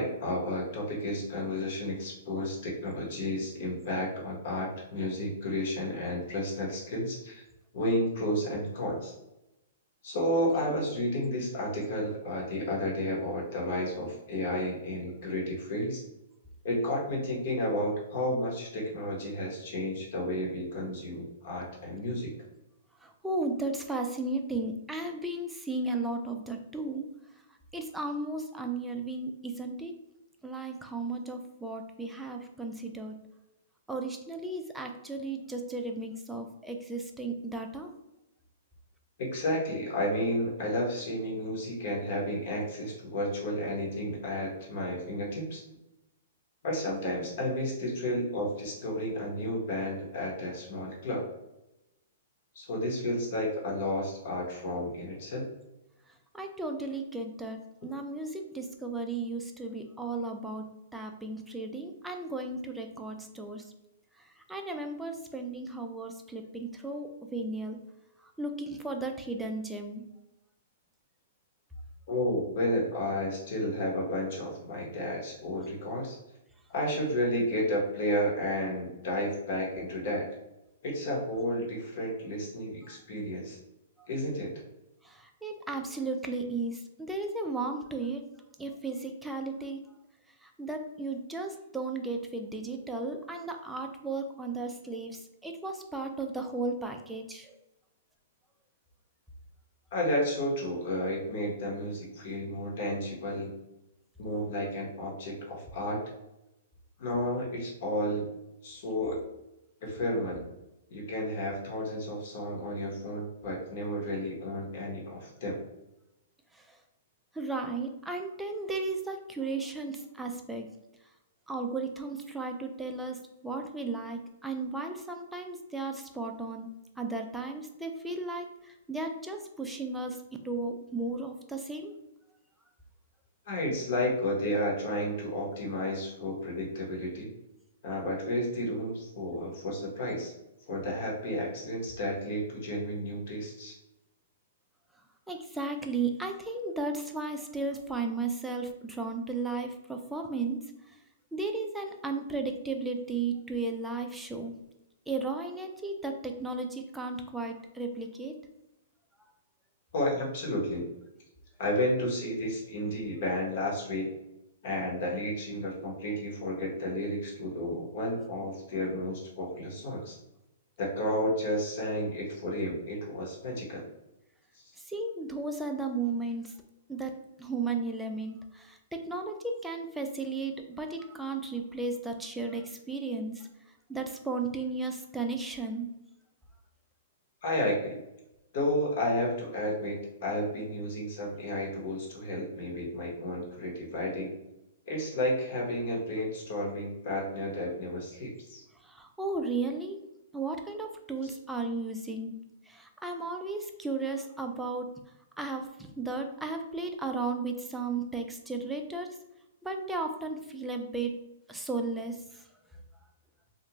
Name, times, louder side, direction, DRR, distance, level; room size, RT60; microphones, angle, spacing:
voice 1, 0.0-7.4 7.7-9.1 10.0-16.0 16.6-22.3 39.2-45.6 46.6-51.2 52.5-55.5 72.1-76.2 76.7-80.2 80.8-83.6 84.1-84.5 99.9-103.5 104.2-106.0 107.0-108.3 108.6-109.2 109.8-110.4 110.9-115.6 133.5-137.3 137.8-140.3 140.7-143.7 159.9-160.8 161.6-164.1 164.6-170.2 170.8-173.8 187.4-187.9 188.5-194.3 194.9-198.6, left 1 dB, 55° left, -2 dB, 1.1 m, -32 dB
voice 2, 23.0-27.1 27.7-29.9 30.4-33.2 33.9-37.9 56.3-63.6 64.5-67.8 68.2-70.0 85.0-88.2 88.6-89.8 90.4-97.6 116.5-116.7 117.3-120.7 121.5-126.7 127.0-131.9 145.3-150.6 150.9-151.0 151.3-154.5 155.1-158.4 174.8-176.5 176.9-183.5 183.9-185.9 198.8-200.0 200.3-202.3 202.7-204.9 205.4-205.7 206.0-209.2 209.6-211.2 211.5-212.4, right 3 dB, 5° right, 3 dB, 0.3 m, -35 dB
2.4 x 2.3 x 2.9 m, 0.90 s
hypercardioid pair, 145°, 0 cm